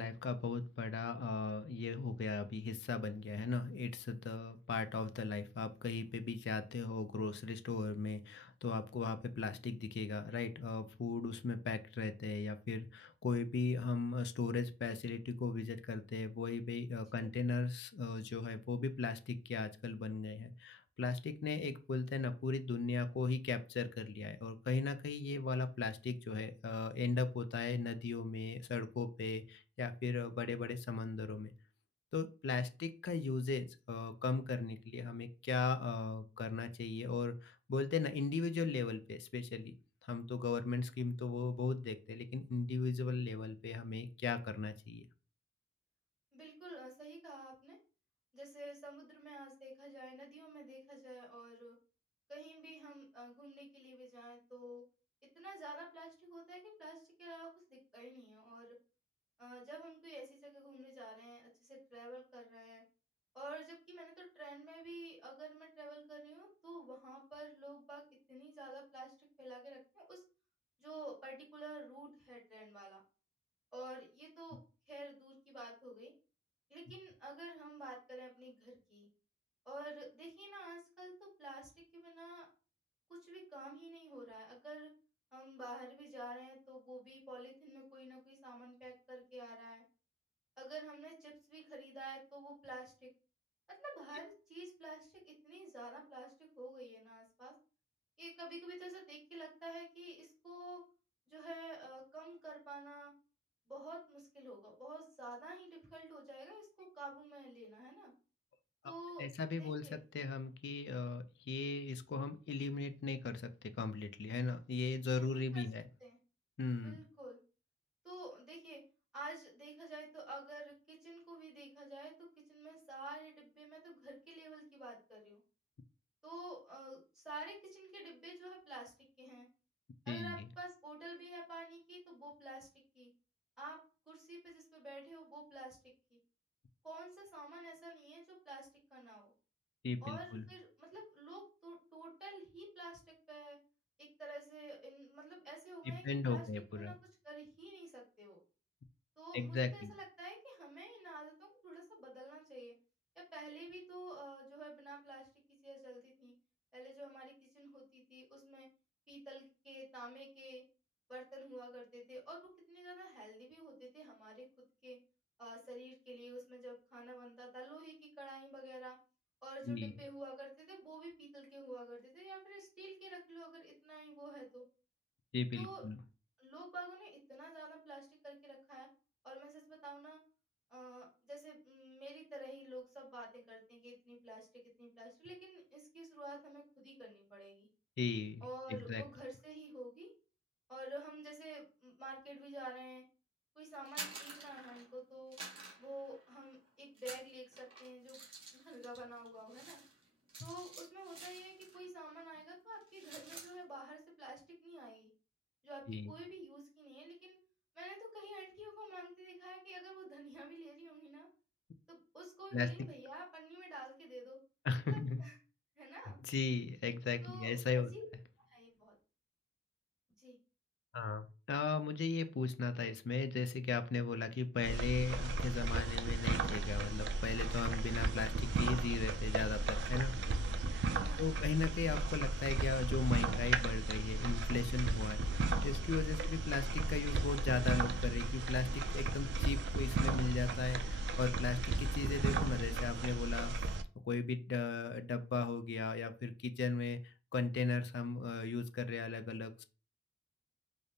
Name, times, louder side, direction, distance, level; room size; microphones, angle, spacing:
voice 1, 0.0-31.5 32.1-39.7 40.1-45.0 109.2-109.9 110.1-113.5 113.8-115.8 116.6-117.0 130.1-130.4 139.8-140.4 145.9-146.9 149.3-149.9 169.7-169.9 175.3-176.0 188.0-188.4 188.7-189.0 205.9-206.1 212.5-212.7 214.7-215.2 216.3-217.9 220.9-230.1 231.2-235.2 235.6-243.5 244.0-249.6, left 4 dB, 75° left, 0.3 m, -37 dB
voice 2, 46.3-47.8 48.3-51.7 52.3-54.8 55.3-58.7 59.4-62.8 63.3-70.2 70.8-73.0 73.7-74.6 74.9-76.1 76.7-79.1 79.6-81.1 81.4-81.7 82.0-82.4 83.2-84.9 85.3-89.8 90.6-93.1 93.8-97.5 98.2-100.8 101.3-103.1 103.7-108.1 108.8-110.0 115.1-115.6 116.0-116.2 116.8-117.4 118.0-118.8 119.1-122.1 122.5-125.4 126.2-129.5 130.0-132.7 132.9-133.1 133.6-133.8 134.1-135.8 136.1-136.2 136.8-139.3 140.0-143.0 143.3-143.6 144.0-146.4 146.7-146.9 147.2-148.4 149.2-152.7 153.3-155.3 155.6-156.3 156.7-158.7 159.1-160.6 161.1-165.0 165.4-168.9 169.4-174.6 175.5-175.8 176.4-178.9 179.2-180.2 180.7-184.5 184.8-187.7 188.4-190.1 190.7-193.0 193.5-195.4 195.8-198.2 198.5-199.8 200.4-205.1 205.6-207.4 207.7-211.3 211.9-214.4 214.8-215.3 215.8-216.2 217.2-218.1 218.5-218.9 220.2-220.4 231.0-231.3, right 1 dB, 5° right, 1.7 m, -51 dB
sound 1, 193.7-195.0 195.3-196.6 196.9-201.9 202.2-202.4 202.7-203.5, right 3 dB, 30° right, 0.9 m, -51 dB
sound 2, 224.6-243.8, right 2 dB, 80° right, 0.3 m, -35 dB
4.9 x 2.0 x 2.6 m
head